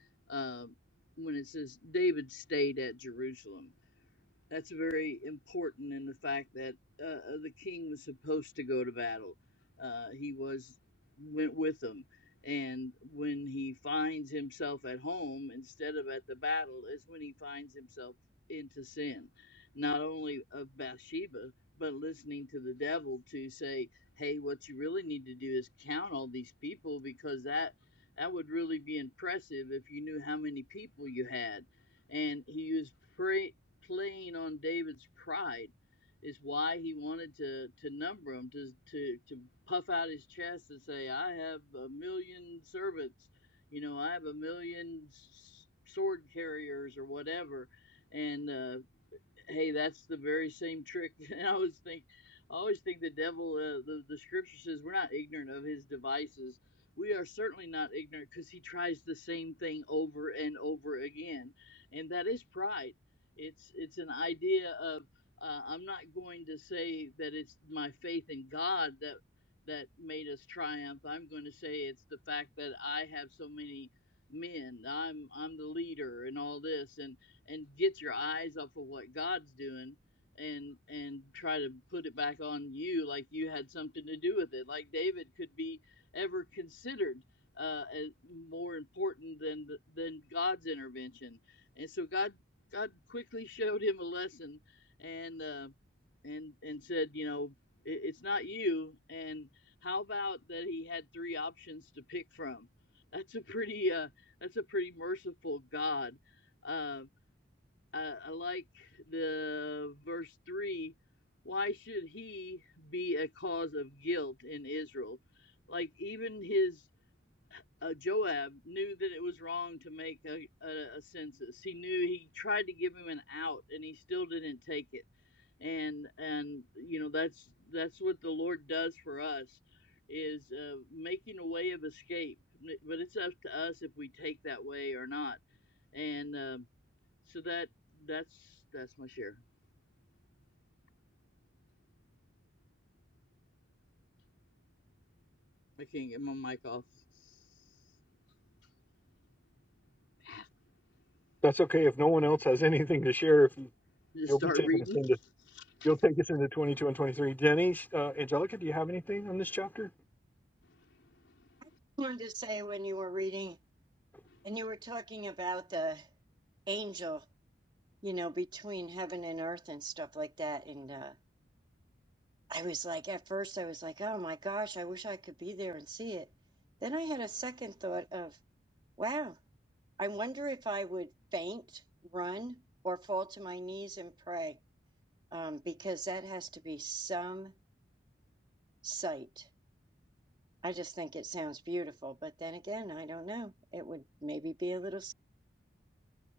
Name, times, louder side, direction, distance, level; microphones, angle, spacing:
voice 1, 0.3-0.7 1.2-3.7 4.5-9.3 9.8-10.7 11.2-12.0 12.4-18.1 18.5-21.5 21.8-23.9 24.2-27.7 28.2-31.7 32.1-32.9 33.2-33.5 33.9-35.7 36.2-43.1 43.7-48.9 49.4-56.6 57.0-62.9 63.4-65.1 65.4-69.2 69.7-72.0 72.3-73.9 74.3-77.2 77.5-79.9 80.4-85.8 86.1-87.2 87.6-91.4 91.8-92.4 92.7-94.6 95.0-95.7 96.2-97.5 97.9-99.5 99.8-102.7 103.1-104.1 104.4-106.2 106.6-107.1 107.9-110.9 111.4-116.8 117.5-125.0 125.6-129.6 130.1-135.4 135.9-136.7 137.3-137.7 137.9-139.4 145.8-146.8 147.2-147.3 150.2-150.5 154.1-155.0 155.6-155.9, left 2 dB, 80° left, 3.7 m, -37 dB
voice 2, 151.4-153.7 154.3-154.7 154.9-155.1 155.8-159.9, equal, 10° left, 3.2 m, -28 dB
voice 3, 162.0-163.6 164.4-166.0 166.7-167.2 168.0-171.1 172.5-176.3 176.8-178.3 179.0-179.4 180.0-181.6 182.1-182.5 182.8-184.6 185.3-187.5 188.8-189.4 190.6-195.1, right 1 dB, 25° right, 2.1 m, -38 dB
head